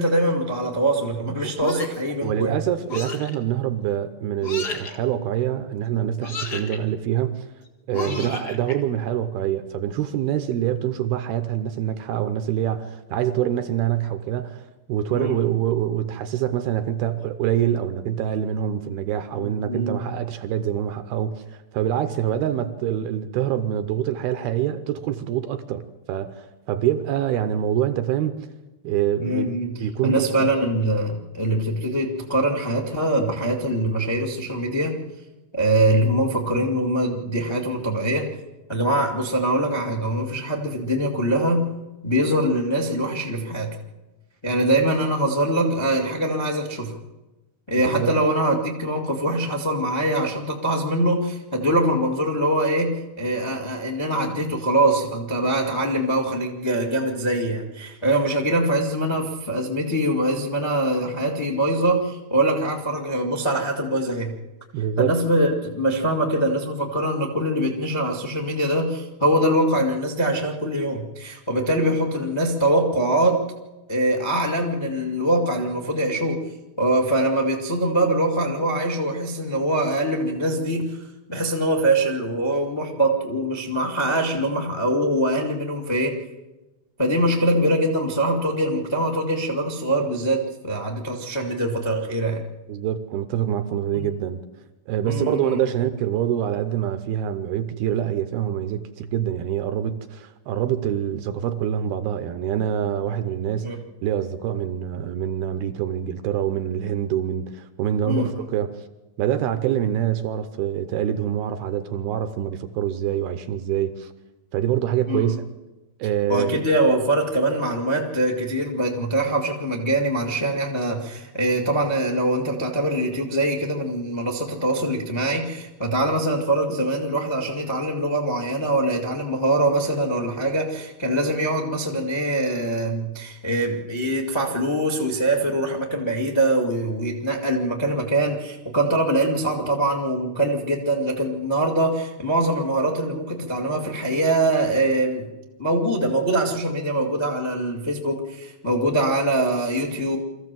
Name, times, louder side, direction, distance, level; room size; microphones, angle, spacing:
voice 1, 0.0-2.6 8.0-8.3 15.1-15.4 19.3-20.0 29.2-29.7 30.0-35.0 35.5-38.3 38.7-41.7 42.0-43.7 44.4-47.0 47.7-64.3 65.0-73.4 73.9-76.4 76.8-81.0 81.3-86.2 87.0-92.4 93.9-94.1 95.0-95.6 103.6-103.8 108.0-108.4 115.1-115.3 116.3-145.3 145.6-150.2, right 1 dB, 20° left, 0.6 m, -23 dB
sound 1, 1.6-2.1 2.9-3.3 4.4-5.0 6.2-6.8 7.9-8.7, left 4 dB, 50° left, 1.2 m, -32 dB
voice 2, 2.2-7.4 7.9-28.5 28.8-30.5 47.7-48.1 64.7-65.1 92.7-94.4 94.9-103.7 104.0-108.8 109.2-114.1 114.5-115.4 116.0-116.6, right 10 dB, 75° right, 2.5 m, -25 dB
24.0 x 14.5 x 7.6 m
omnidirectional pair, 4.9 m